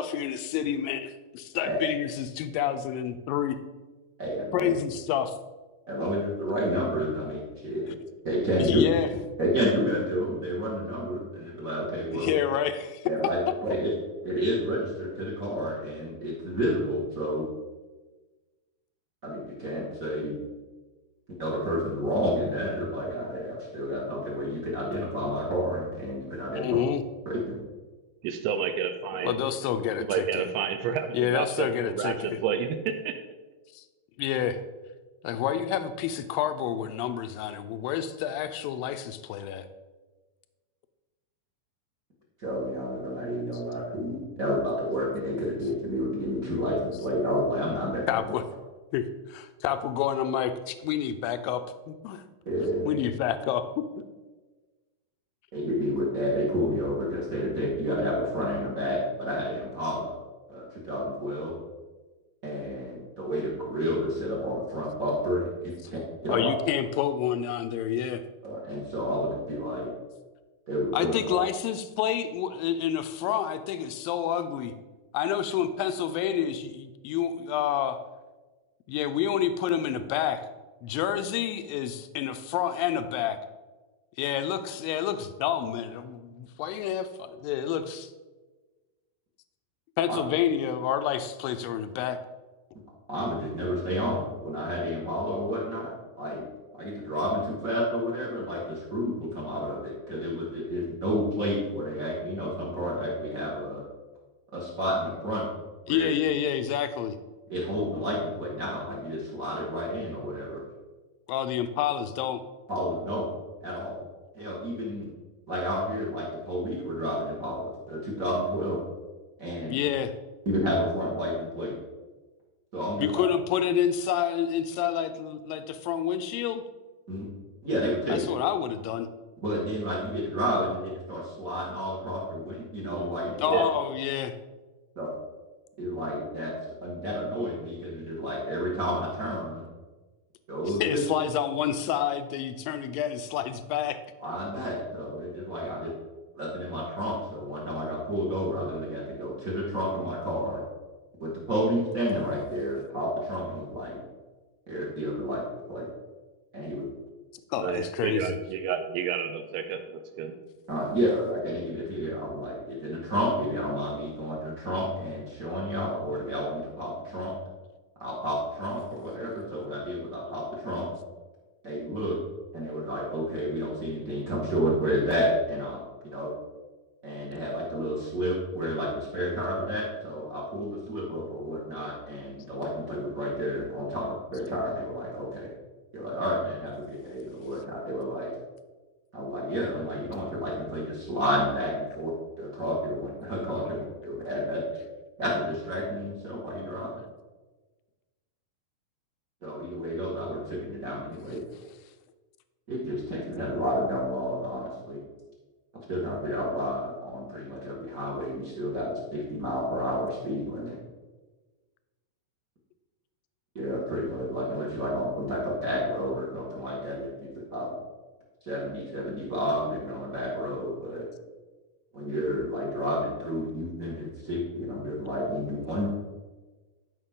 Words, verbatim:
here in the city, man. I've been here since two thousand three. Crazy stuff. As long as it's the right numbers, I mean, they can't do yeah. They can't do that too. They run the numbers and it's allowed to take. Yeah, right. Yeah, like, it, it is registered to the car and it's visible, so I mean, you can't say the other person's wrong in that. It's like, I still got something where you can identify my car and you can identify mm-hmm. You still might get a fine. Well, they'll still get a ticket. Get a fine for having yeah, they'll still get a ticket. Yeah. Like, why you have a piece of cardboard with numbers on it? Well, where's the actual license plate at? Joe, you know, I didn't know about who that was about to work, and they could have said to me, "Would give me two license plates." I was like, "I'm not that." Top would, top would go on. I'm like, "We need backup. Yeah. We need backup." They did me with that. They pulled me over because they think you gotta have a front and a back. But I had an Impala, uh, two thousand twelve, and the way the grill is set up on the front bumper, you can't. Oh, you can't put one on there, yeah. Uh, and so I would be like. I think license plate in the front, I think it's so ugly. I know so in Pennsylvania, you, uh, yeah, we only put them in the back. Jersey is in the front and the back. Yeah, it looks, yeah, it looks dumb, man. Why you gonna have? Yeah, it looks. Pennsylvania, our license plates are in the back. I would just never stay on when I had the Impala or whatnot. Like. I get to driving too fast or whatever, like the screws will come out of it because it was there's no plate where they actually, you know, some cars actually have a a spot in the front. Yeah, yeah, yeah, exactly. It holds the license plate down, like you just slide it right in or whatever. Well, the Impalas don't. Impalas don't at all. Hell, even like out here, like the police were driving Impalas, the two thousand twelve, and yeah, even have a front license plate. So you couldn't put it inside, inside like like the front windshield. Mm-hmm. Yeah, they would that's it. What I would have done. But then, like you get driving, and it starts sliding all across your wind, you know, like. Oh that. Yeah. So it's like that's uh, that annoys me because it's just like every time I turn, it, it slides on one side, then you turn again, it slides back. I back, so it's just like I just left it in my trunk. So one time I got pulled over, I literally had to go to the trunk of my car. With the police standing right there, pop the trunk and was like, here's the other license plate. And he was. Oh, that's crazy. You got, you got, you got another ticket. That's good. Uh, yeah, like I didn't even hear. I was like, it's in the trunk. If y'all don't mind me going to the trunk and showing y'all, or if y'all want me to pop the trunk, I'll pop the trunk or whatever. So what I did was I popped the trunk. They looked and they were like, okay, we don't see anything. Come show us where it's at. And, uh, you know, and they had like a little slip where like the spare tire was at. I pulled the slip up or whatnot, and the license plate was right there on top of their tire. They were like, okay. They're like, all right, man, have a good day or whatnot. They were like, I was like, yeah. I'm like, you don't want your license plate just sliding back and forth across your window. Across your that, that's a distraction in itself while you're driving. So either way it goes, I would have taken it down anyway. It just takes a lot of dumb laws, honestly. I'm still trying to figure out why. Pretty much every highway, you still got a fifty mile per hour speed limit. Yeah, pretty much. Like unless you're like on some type of back road or something like that, it's about seventy, seventy-five if you're on a back road. But when you're like driving through Houston and sixty, you know, just like when you one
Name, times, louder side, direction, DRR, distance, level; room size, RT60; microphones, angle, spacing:
voice 1, 0.0-3.6 4.5-5.3 8.6-9.1 12.1-13.1 26.6-27.0 29.2-30.5 31.1-32.4 33.7-33.8 34.2-34.6 35.2-39.7 48.1-48.4 48.9-52.2 52.9-53.6 66.3-68.2 70.9-74.7 75.1-78.0 78.9-80.5 80.8-83.4 84.2-88.1 90.0-92.2 105.9-107.2 111.3-112.4 119.7-120.1 123.0-126.6 128.1-129.1 133.4-134.3 140.8-144.0 157.5-158.4, left 10 dB, 85° left, 10 dB, 2.0 m, -28 dB
voice 2, 4.2-4.7 5.9-7.8 8.2-8.8 9.4-12.3 13.0-13.9 14.2-17.5 19.2-20.4 21.4-26.7 27.2-27.6 29.2-29.3 42.4-48.0 52.4-53.0 55.5-60.1 60.5-61.5 62.4-66.5 68.4-69.9 70.7-71.1 90.1-90.2 93.1-96.4 96.7-103.8 104.5-105.5 105.9-106.1 107.5-110.6 112.7-113.3 113.6-114.0 114.3-115.1 115.5-118.8 119.4-119.8 120.4-121.8 122.7-123.2 127.1-127.3 127.6-128.3 129.4-133.6 134.9-135.1 135.8-136.5 136.8-139.6 140.5-141.0 144.2-145.9 146.3-150.6 151.2-154.0 154.7-155.9 156.5-156.8 160.7-167.3 168.0-170.9 171.6-172.2 172.5-176.3 177.0-185.5 185.9-188.3 189.1-194.6 195.2-197.0 199.4-201.4 202.7-205.0 205.9-210.8 213.5-217.7 218.4-221.0 221.9-225.9, equal, 45° right, -5 dB, 1.0 m, -30 dB
voice 3, 28.2-29.4 30.1-33.1 132.8-133.1 133.4-133.7 157.6-160.4, right 8 dB, 85° right, 7 dB, 2.7 m, -30 dB
12.5 x 5.4 x 3.7 m, 1.2 s
omnidirectional pair, 4.6 m